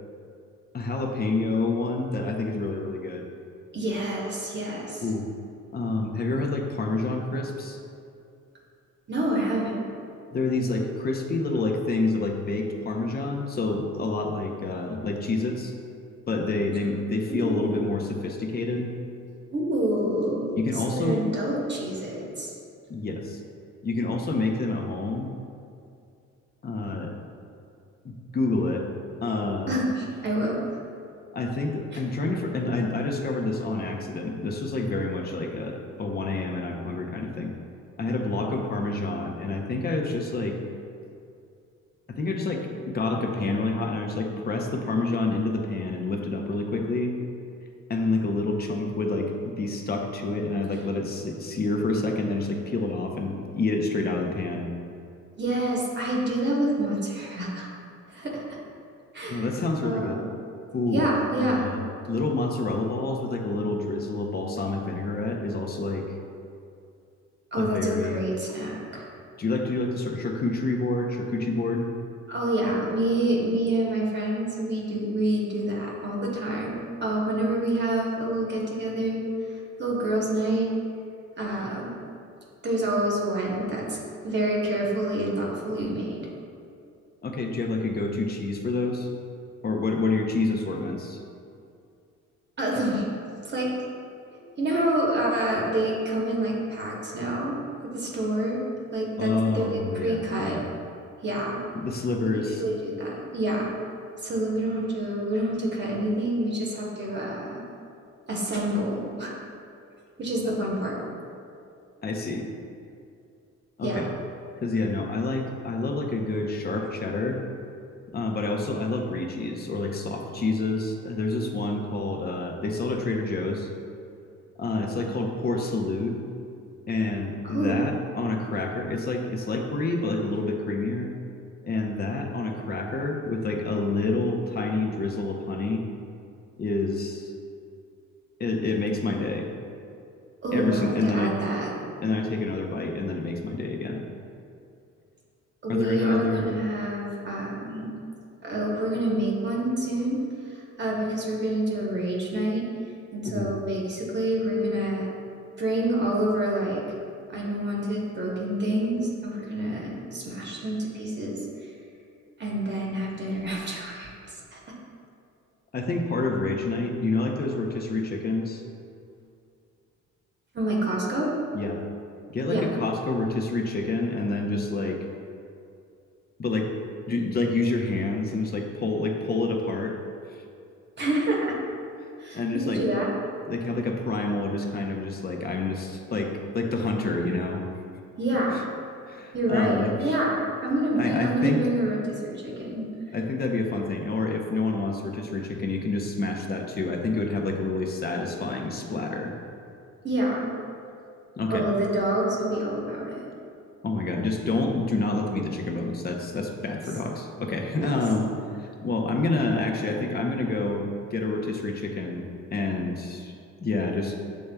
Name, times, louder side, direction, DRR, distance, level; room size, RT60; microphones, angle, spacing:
voice 1, 0.7-3.3 5.0-5.3 5.7-7.8 10.3-15.7 16.3-18.9 20.5-21.2 22.9-23.4 23.8-25.3 26.6-27.1 28.0-28.9 29.2-29.7 31.3-37.5 38.0-40.6 42.1-47.1 47.9-54.7 59.3-60.2 60.7-61.1 61.4-66.0 67.6-68.2 69.4-71.9 87.2-89.1 89.6-91.2 99.2-100.6 101.7-102.6 112.0-112.5 113.8-114.1 114.6-117.4 118.1-123.7 124.6-126.2 126.9-131.1 131.6-135.8 136.6-137.3 138.4-139.5 140.5-141.3 142.0-144.0 145.7-146.6 153.3-153.5 165.7-168.6 171.5-171.8 172.3-175.0 176.4-176.7 177.1-179.9 182.3-182.8 183.5-187.6 188.5-188.6 189.1-189.9 191.0-191.6 193.1-199.3 201.4-201.7 203.8-208.3 208.6-212.2 212.5-213.3 213.6-214.1, left 3 dB, 30° left, 3 dB, 0.6 m, -28 dB
voice 2, 3.7-5.0 9.1-9.9 17.3-17.8 19.5-20.5 20.9-22.5 29.7-30.6 31.9-32.0 55.4-57.7 58.1-58.6 59.1-59.5 59.8-60.3 60.9-61.7 67.5-69.0 72.3-80.7 81.4-82.0 82.6-84.0 84.2-86.2 92.6-93.0 93.4-93.7 94.3-97.6 97.9-98.6 98.9-100.6 101.2-101.6 102.6-103.7 104.2-107.6 108.3-109.3 110.2-111.0 113.8-114.0 127.5-127.8 140.4-141.7 145.6-147.9 148.4-150.2 150.5-152.7 153.1-155.1 155.6-156.8 157.3-161.4 162.4-164.1 164.5-164.6 170.5-171.3 172.5-172.7 181.0-181.6 182.2-183.1 188.2-188.6 189.3-192.9 200.0-200.5 201.5-203.2 207.8-208.0, right 1 dB, 35° right, -3 dB, 1.0 m, -27 dB
7.1 x 3.3 x 2.2 m, 2.5 s
cardioid pair, 90°, 30 cm